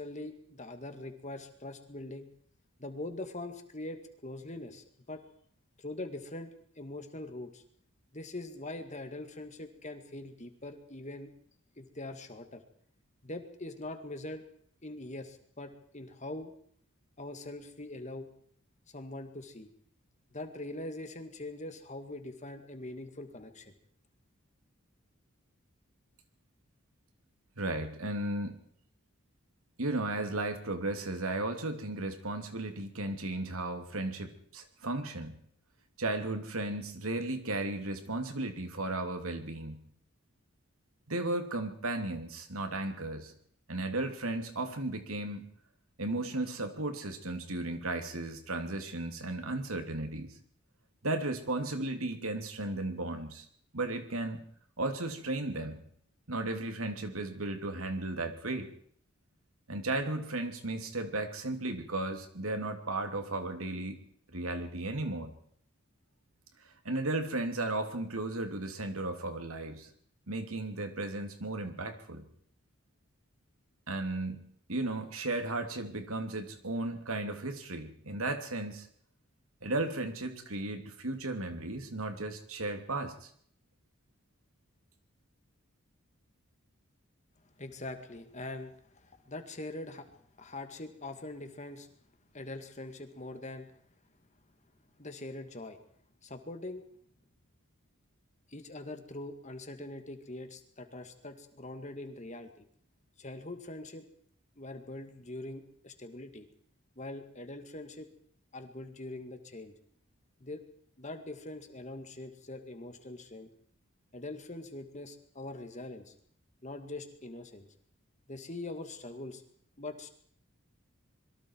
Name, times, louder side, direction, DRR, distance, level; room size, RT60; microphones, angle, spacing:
voice 1, 0.0-2.3 2.8-5.2 5.8-7.6 8.1-11.3 11.8-12.6 13.2-14.4 14.8-16.5 17.2-18.3 18.9-19.7 20.3-23.8 87.6-91.9 92.3-93.7 95.0-95.8 96.2-96.9 98.5-102.6 103.2-104.0 104.6-106.5 107.0-108.1 108.5-109.7 110.4-110.6 111.0-113.5 114.1-116.1 116.6-117.7 118.3-119.4 119.8-120.1, left 2 dB, 35° left, 7 dB, 2.1 m, -43 dB
voice 2, 27.6-28.6 29.8-35.4 36.0-39.8 41.1-43.3 43.7-45.4 46.0-50.3 51.0-53.4 53.7-54.4 54.8-55.9 56.3-58.7 59.7-64.0 64.3-65.3 66.8-69.9 70.3-72.2 73.9-74.4 74.7-78.9 79.6-83.3, right 2 dB, 75° right, 6 dB, 2.8 m, -35 dB
26.0 x 22.5 x 4.7 m, 0.62 s
head